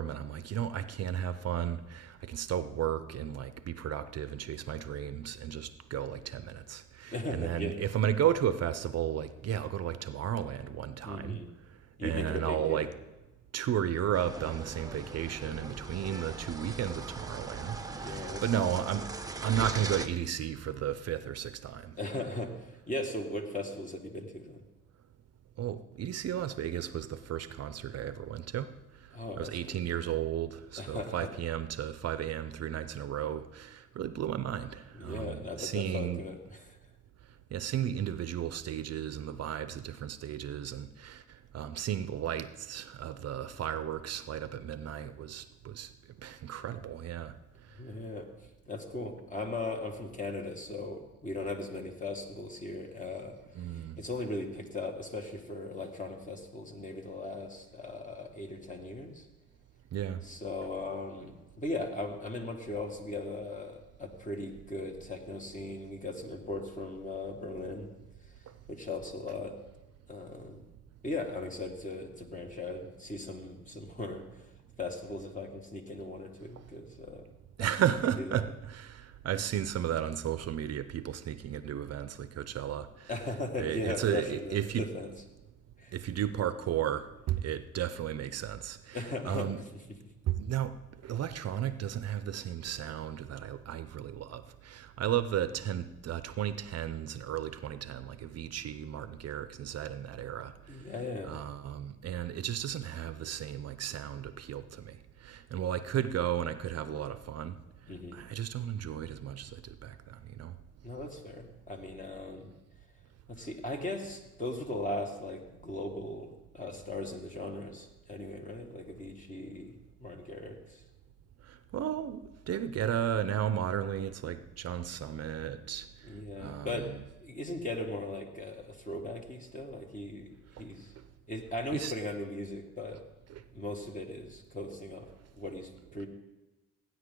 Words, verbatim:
And I'm like, you know, I can have fun. I can still work and like be productive and chase my dreams and just go like ten minutes. And then yeah. if I'm gonna go to a festival, like, yeah, I'll go to like Tomorrowland one time. Mm-hmm. And then I'll like tour Europe on the same vacation in between the two weekends of Tomorrowland. Yeah. But no, I'm I'm not gonna go to E D C for the fifth or sixth time. Yeah, so what festivals have you been to then? Well, E D C Las Vegas was the first concert I ever went to. Oh, I was eighteen years old, so five p.m. to five a.m. three nights in a row really blew my mind. Yeah, um, that's seeing, yeah, seeing the individual stages and the vibes at different stages, and um, seeing the lights of the fireworks light up at midnight was was incredible. Yeah. Yeah, that's cool. I'm uh, I'm from Canada, so we don't have as many festivals here. Uh, mm. It's only really picked up, especially for electronic festivals, in maybe the last uh, eight or ten years. Yeah. So, um, but yeah, I'm, I'm in Montreal, so we have a, a pretty good techno scene. We got some imports from uh, Berlin, which helps a lot. Um, but yeah, I'm excited to, to branch out, see some some more festivals if I can sneak into one or two, because. Uh, I've seen some of that on social media, people sneaking into events like Coachella. yeah, it's a, if you defense. if you do parkour, it definitely makes sense. Um, now, electronic doesn't have the same sound that I, I really love. I love the ten, uh, twenty tens and early twenty ten, like Avicii, Martin Garrix, and Zedd in that era. Yeah, yeah. Um, and it just doesn't have the same like sound appeal to me. And while I could go and I could have a lot of fun, mm-hmm. I just don't enjoy it as much as I did back then, you know? No, that's fair. I mean, um, let's see, I guess those were the last, like, global uh, stars in the genres anyway, right? Like Avicii, Martin Garrix. Well, David Guetta, now modernly it's like John Summit. Yeah, um, but isn't Guetta more like a, a throwbacky still? Like, he, he's, it, I know he's, he's putting out new music, but most of it is coasting off what he's pre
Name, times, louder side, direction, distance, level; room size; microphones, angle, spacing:
voice 1, 0.0-11.4 12.0-12.9 13.5-19.1 19.4-21.9 25.6-28.7 29.4-36.2 37.5-45.9 46.2-47.3 53.6-54.0 59.9-60.2 77.6-83.1 83.6-84.9 85.9-89.0 89.2-89.6 90.3-100.8 101.3-107.6 108.1-110.5 121.4-125.9 126.4-127.0 131.7-131.9, right 10 dB, 55° right, 0.6 m, -34 dB
voice 2, 7.1-7.8 11.0-11.5 12.0-12.9 18.0-18.8 22.0-24.6 29.1-29.8 30.8-31.3 34.9-36.8 47.8-48.3 48.7-59.3 60.2-67.9 68.7-69.6 70.1-70.7 71.0-74.2 74.8-77.3 77.6-78.5 83.1-85.1 85.8-86.0 88.9-90.0 100.7-101.4 107.9-108.2 110.8-112.5 113.3-120.8 126.0-126.9 127.2-130.3 130.6-130.9 131.3-133.0 133.5-135.1 135.3-136.1, left 2 dB, 25° left, 1.7 m, -38 dB
sound 1, 14.1-20.1, right 3 dB, 10° right, 0.8 m, -40 dB
16.5 x 9.5 x 3.8 m
cardioid pair, 90°, 30 cm